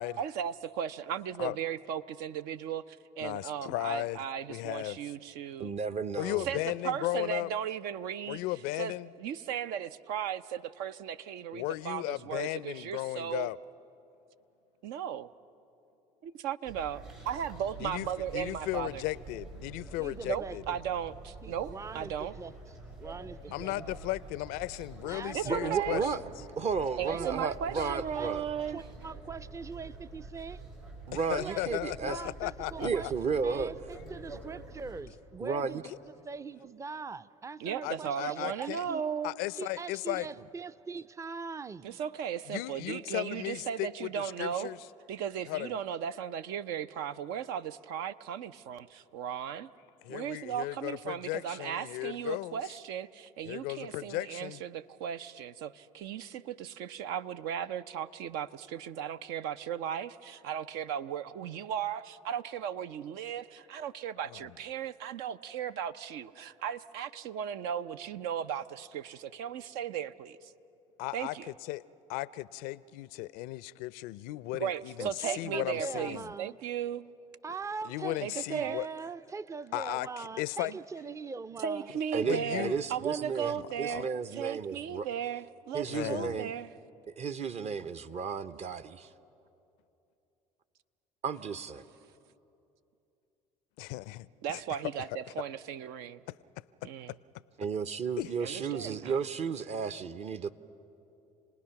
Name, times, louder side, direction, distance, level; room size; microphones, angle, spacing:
voice 1, 0.2-5.7 6.4-8.4 8.8-13.5 14.8-15.3 16.2-19.0 20.2-22.3 23.5-23.8 25.3-26.0 27.0-28.8 32.8-33.0 37.6-39.3 41.8-44.7 45.1-49.7 50.1-70.5 71.1-71.5 74.5-77.1 78.2-78.8 81.6-84.1 84.3-86.7 94.4-96.2 96.8-97.1 98.4-99.1, right 9 dB, 70° right, 0.5 m, -36 dB
voice 2, 3.2-4.2 4.5-5.0 6.2-7.5 8.3-9.1 11.5-13.6 17.8-18.1 18.3-20.6 23.5-26.3 31.1-33.1 35.8-36.0 37.8-38.8 39.2-40.3 42.5-44.8 45.5-45.8 50.0-52.6 53.5-54.6 64.3-64.4 71.0-71.4 71.7-71.8 72.1-76.2 77.8-78.9 79.7-80.7 82.2-82.8 83.4-84.0 85.9-86.3 93.8-94.6 96.3-96.4 96.8-97.2 98.2-98.3, left 18 dB, 70° left, 0.4 m, -36 dB
voice 3, 5.6-6.5 25.4-26.2 26.6-28.4 31.1-32.2 32.8-33.7 35.4-35.8 82.1-83.5 83.8-85.1 85.7-86.5 87.2-89.1 91.2-91.8 97.6-100.5, right 5 dB, 40° right, 0.8 m, -33 dB
sound 1, 16.6-35.0, right 3 dB, 85° right, 6.0 m, -47 dB
voice 4, 20.0-20.8 21.4-22.5 23.0-23.7 25.1-26.2 27.1-28.4 28.7-30.6 31.4-35.8 36.2-39.0 39.6-42.0 75.0-76.6 77.4-78.2 78.5-81.9, right 4 dB, 20° right, 0.5 m, -42 dB
28.5 x 19.0 x 5.8 m
hypercardioid pair, 70°, 16 cm